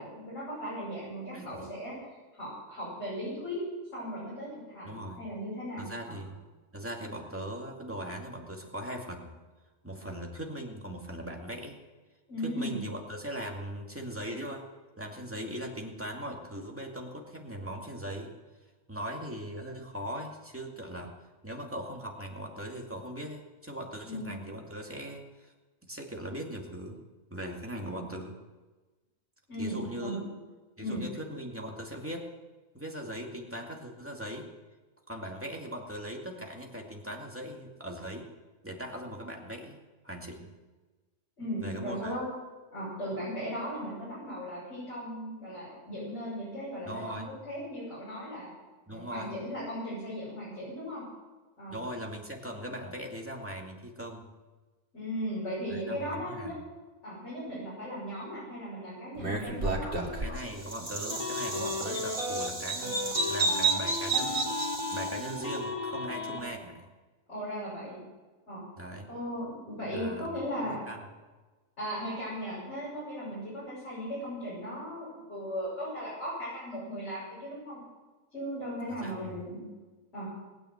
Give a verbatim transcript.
Nó có phải là dạng mà các cậu sẽ họ học về lý thuyết xong rồi mới tới thực Đúng hành rồi. hay là như thế Thật nào? ra thì thật ra thì bọn tớ, cái đồ án thì bọn tớ sẽ có hai phần. Một phần là thuyết minh, còn một phần là bản vẽ. Thuyết minh thì bọn tớ sẽ làm trên giấy thôi. Làm trên giấy ý là tính toán mọi thứ bê tông cốt thép nền móng trên giấy. Nói thì hơi khó ấy, chứ kiểu là nếu mà cậu không học ngành của bọn tớ thì cậu không biết ấy. Chứ bọn tớ Ừ. chuyên ngành thì bọn tớ sẽ sẽ kiểu là biết nhiều thứ về cái ngành của bọn tớ. Ừ. Thí dụ như Còn ví ừ. dụ như thuyết minh thì bọn tớ sẽ viết viết ra giấy, tính toán các thứ ra giấy. Còn bản vẽ thì bọn tớ lấy tất cả những cái tính toán ở giấy ở giấy để tạo ra một cái bản vẽ hoàn chỉnh Ừ. về cái Rồi môn sau đấy. đó ờ, từ bản vẽ đó thì mình mới bắt đầu là thi công, gọi là dựng nên những cái gọi là Đúng bê rồi, tông cốt thép như cậu nói là đúng rồi, hoàn chỉnh, là công trình xây dựng hoàn chỉnh đúng không? Ờ. đúng rồi, là mình sẽ cầm cái bản vẽ đấy ra ngoài mình thi công. Ừ. Vậy thì Đấy những là cái đó nó, nó nó nhất làm. ờ, nó nhất định là phải làm nhóm à hay là mình làm cá nhân American đều Black có? Duck. Cái này của bọn tớ cái này của bọn tớ thì đặc thù là cá nhân, làm cả bài cá nhân bài cá nhân riêng, không ai chung ai cả. Ồ ra là vậy. Ờ. Đấy, Ồ, nên vậy có là nghĩa hơi là căng. à, hơi căng nhờ. Thế có nghĩa là mình chỉ có thể xây những cái công trình nó vừa có thể là có khả năng một người làm thôi chứ đúng không? Chứ đâu thể Thật nào ra mà thì mình ờ.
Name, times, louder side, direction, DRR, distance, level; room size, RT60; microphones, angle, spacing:
voice 1, 0.0-1.9 2.3-3.6 3.9-6.2 12.3-12.8 24.1-24.3 29.5-30.3 30.8-31.0 41.4-42.3 42.7-48.5 48.9-51.0 51.6-51.9 54.9-56.5 57.0-60.4 67.3-68.0 68.5-68.6 69.1-70.8 71.8-77.8 78.3-79.6 80.1-80.3, equal, 60° left, -10 dB, 7.7 m, -37 dB
voice 2, 1.3-1.6 4.8-5.2 5.8-6.4 6.7-9.3 9.8-11.8 12.4-14.6 15.0-18.3 18.9-21.1 21.4-25.5 25.8-27.0 27.3-28.3 29.6-30.2 30.9-32.3 32.7-34.5 35.1-38.3 38.6-39.8 40.0-40.5 41.6-42.1 46.9-47.3 48.9-49.3 51.7-54.3 55.7-56.6 60.2-64.5 64.9-66.9 68.8-69.1 69.9-71.0 78.9-79.3, equal, 10° right, 0 dB, 2.3 m, -40 dB
Bird vocalization bird call bird song, 59.2-65.5, right 3 dB, 55° right, 2.6 m, -32 dB
sound 1, 61.1-62.5 62.8-66.4, left 2 dB, 25° left, 2.5 m, -35 dB
20.0 x 8.9 x 8.1 m, 1.2 s
omnidirectional pair, 1.3 m